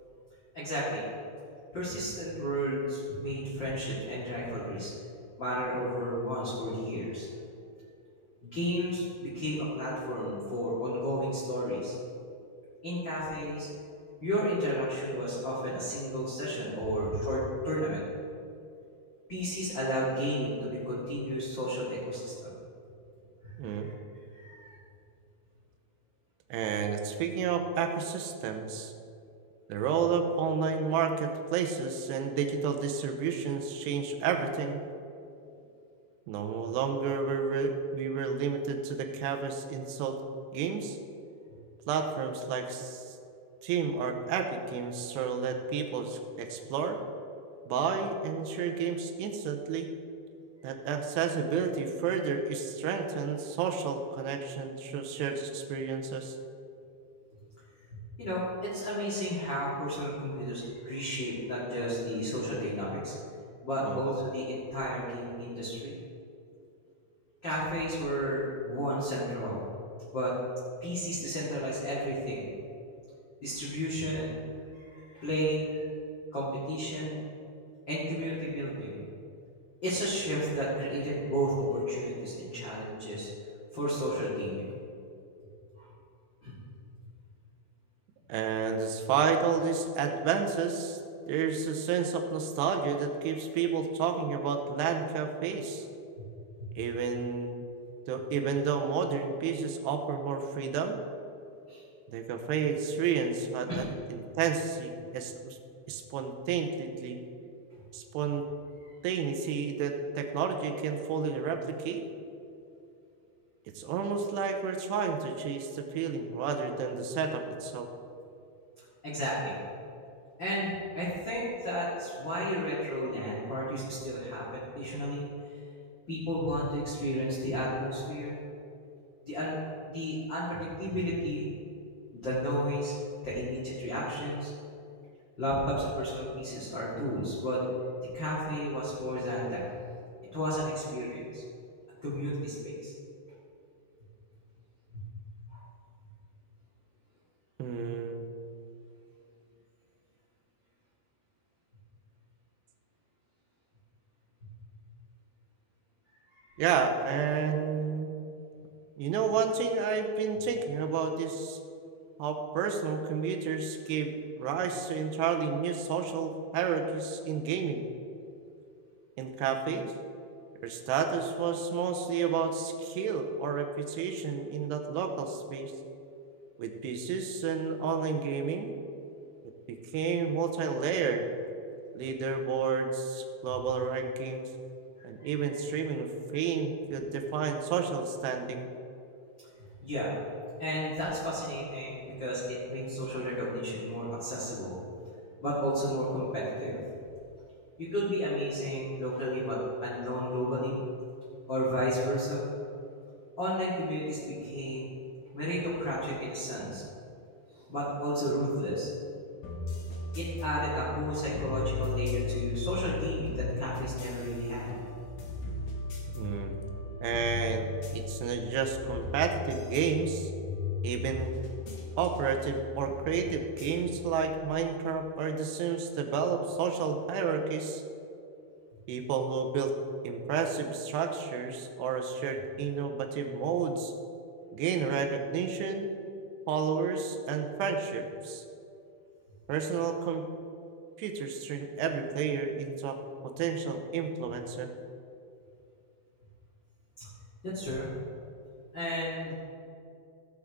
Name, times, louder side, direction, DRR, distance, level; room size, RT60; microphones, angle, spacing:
voice 1, 0.5-1.1 1.7-4.9 5.4-7.3 8.4-11.9 12.8-13.7 14.2-18.0 19.3-22.5 23.4-23.9 24.3-24.8 58.2-63.1 63.6-65.9 67.4-69.6 70.1-70.3 70.8-72.5 73.4-74.4 74.7-75.8 76.3-77.2 77.9-79.0 79.8-83.3 83.7-84.7 85.8-85.9 86.4-86.6 96.6-96.7 101.7-101.8 103.7-103.8 108.8-108.9 119.0-119.6 120.4-125.2 125.5-125.6 126.1-128.4 129.2-129.5 129.8-131.4 132.1-132.9 133.2-134.5 135.4-137.6 138.1-139.7 140.3-141.4 142.0-142.9 144.9-145.0 145.5-145.6 156.5-156.6 185.0-185.3 189.8-190.2 190.6-194.8 195.4-196.8 197.8-200.8 201.5-202.5 203.4-204.9 205.3-206.8 207.5-208.9 210.1-214.7 216.2-216.3 247.0-247.1 247.4-247.9 248.7-249.3, equal, 45° left, -9 dB, 1.5 m, -33 dB
voice 2, 26.5-28.9 29.7-34.8 36.3-40.2 40.5-41.0 41.9-43.2 43.6-47.0 47.7-49.9 50.6-56.4 63.8-64.0 88.3-91.0 91.3-95.9 96.8-97.7 98.1-101.0 102.1-105.6 105.9-107.2 107.9-108.5 109.0-112.0 113.8-117.9 147.6-148.2 156.6-158.3 159.0-161.6 162.2-167.8 169.2-169.9 170.6-175.7 176.6-178.7 179.7-181.3 181.9-184.5 185.0-188.7 216.1-216.5 217.0-220.3 220.8-221.4 222.0-227.8 228.9-229.7 230.0-233.9 234.5-235.9 236.5-238.4 239.5-240.2 241.0-243.0 243.4-244.7, right 6 dB, 80° right, 4 dB, 2.6 m, -31 dB
sound 1, 209.4-224.7, left 3 dB, 65° left, 2.4 m, -37 dB
14.5 x 8.3 x 3.6 m, 2.6 s
omnidirectional pair, 5.5 m